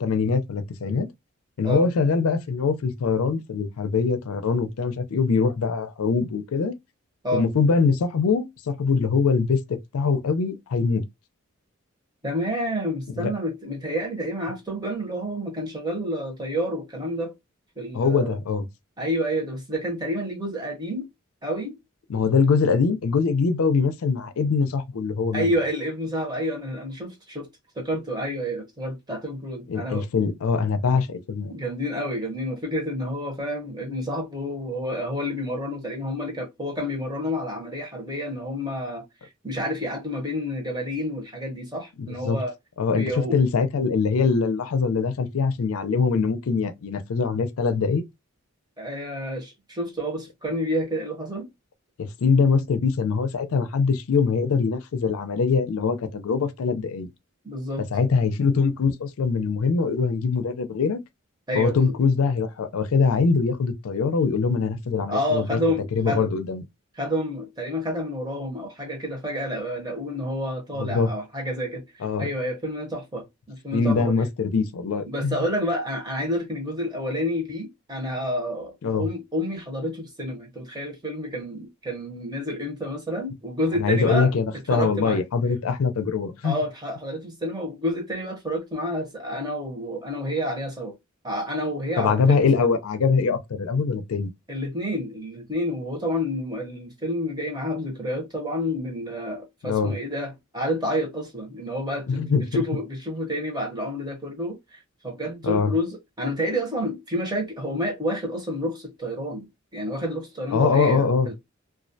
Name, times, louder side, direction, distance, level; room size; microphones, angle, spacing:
voice 1, 0.0-1.1 1.6-6.7 7.3-9.6 9.9-11.0 13.2-13.3 17.9-18.7 22.1-25.5 29.7-31.5 42.2-42.4 42.8-48.0 52.0-57.1 57.9-61.0 61.5-65.6 65.9-66.6 70.8-71.1 72.0-72.3 73.7-75.3 78.8-79.1 83.8-86.6 92.0-94.3 99.6-100.0 102.1-102.6 105.4-105.7 110.5-111.3, left 5 dB, 85° left, 0.4 m, -23 dB
voice 2, 12.2-17.3 17.8-18.4 19.0-21.1 21.4-21.8 25.3-27.5 27.8-30.1 30.9-31.0 31.5-42.5 42.9-43.4 48.8-51.5 57.4-57.9 61.5-62.0 65.1-66.3 67.0-71.8 72.2-74.1 75.1-84.3 84.7-85.2 86.4-91.0 91.2-92.5 94.5-111.3, equal, 20° right, 0.8 m, -29 dB
2.3 x 2.1 x 2.6 m
head